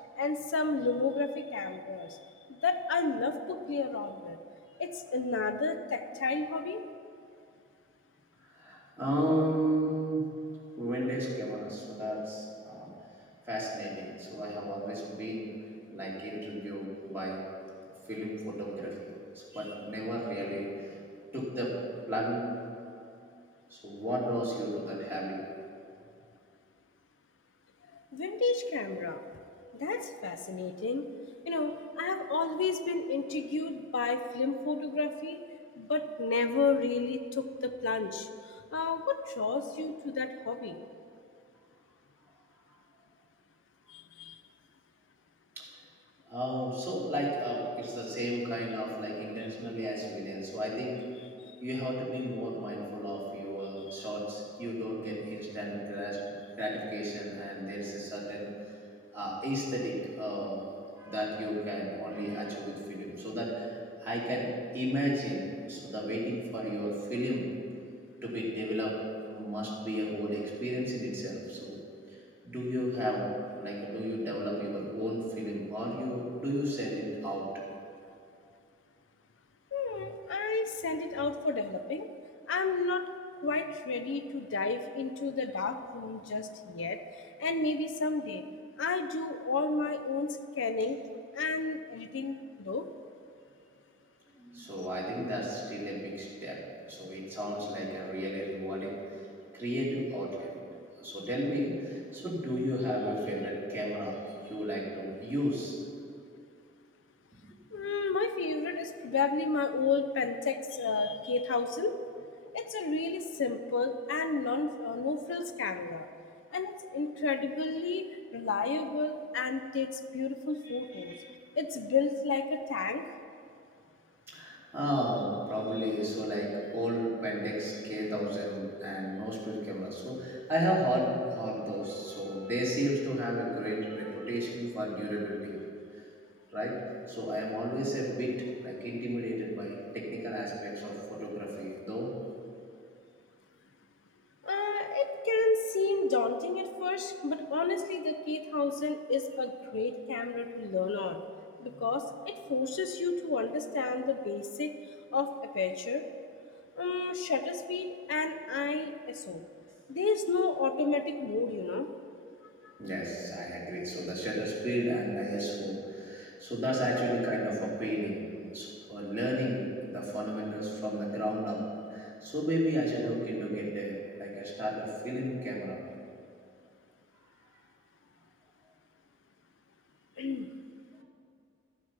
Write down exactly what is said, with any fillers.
and some lomography cameras that I love to play around with. It's another tactile hobby. Um, Vintage cameras. That's uh, fascinating. So I have always been like intrigued by film photography, so, but never really took the plunge. So what draws you to that hobby? Vintage camera. That's fascinating. You know, I have always been intrigued by film photography, but never really took the plunge. Uh, what draws you to that hobby? Uh, so like uh, it's the same kind of like intentionally as evidence. So I think you have to be more mindful of your shots. You don't get instant grat- gratification, and there's a certain uh, aesthetic um, that you can only achieve with film. So that I can imagine. So the waiting for your film to be developed must be a whole experience in itself. So do you have like do you develop your own film or you do you send it out? Hmm, I send it out for developing. I'm not quite ready to dive into the dark room just yet, and maybe someday. I do all my own scanning and editing though. So I think that's still a big step. So it sounds like a really rewarding creative outlet. So tell me, so do you have a favorite camera you like to use? Mm, my favorite is probably my old Pentax uh, K one thousand. It's a really simple and non, uh, no frills camera, and it's incredibly reliable and takes beautiful photos. It's built like a tank. Uh, probably so like old Pentax K one thousand and no speed cameras. So I have heard heard those. So they seems to have a great reputation for durability, right? So I am always a bit like intimidated by technical aspects of photography, though. Uh, it can seem daunting at first, but honestly, the K one thousand is a great camera to learn on because it forces you to understand the basic of aperture, um, shutter speed, and I S O. There's no automatic mode, you know. Yes, I agree. So the shutter speed and the I S O. So that's actually kind of appealing. So learning the fundamentals from the ground up. So maybe I should look into get a like a starter film camera.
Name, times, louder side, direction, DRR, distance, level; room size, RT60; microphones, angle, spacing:
voice 1, 0.2-2.2 2.5-4.4 4.8-6.8 27.9-29.2 29.7-31.1 31.5-35.4 35.8-40.8 43.9-44.4 53.9-54.0 79.7-82.1 82.5-83.1 83.4-88.4 88.8-91.0 91.3-92.9 107.7-112.0 112.5-116.1 116.5-118.1 118.3-121.1 121.6-123.1 144.4-151.2 151.6-154.8 155.1-156.0 156.8-159.4 159.9-161.9 162.6-162.7 180.2-180.5, left 4 dB, 85° left, 10 dB, 0.5 m, -31 dB
voice 2, 8.6-10.3 10.8-12.9 13.4-15.5 15.9-17.5 18.1-19.0 19.3-21.0 21.3-21.7 22.1-22.5 23.7-25.4 45.6-45.7 46.3-50.9 51.6-56.2 56.6-58.8 59.1-67.4 68.2-69.0 69.3-71.8 72.1-72.2 72.4-73.3 73.6-77.5 94.4-98.9 99.5-100.5 101.0-105.7 120.6-121.3 124.3-135.6 135.9-136.1 136.5-136.8 137.1-138.4 138.6-142.1 144.4-144.8 162.8-168.2 168.5-171.6 171.9-175.8, equal, 10° right, -6 dB, 2.7 m, -34 dB
13.5 x 7.3 x 5.9 m, 2.5 s
head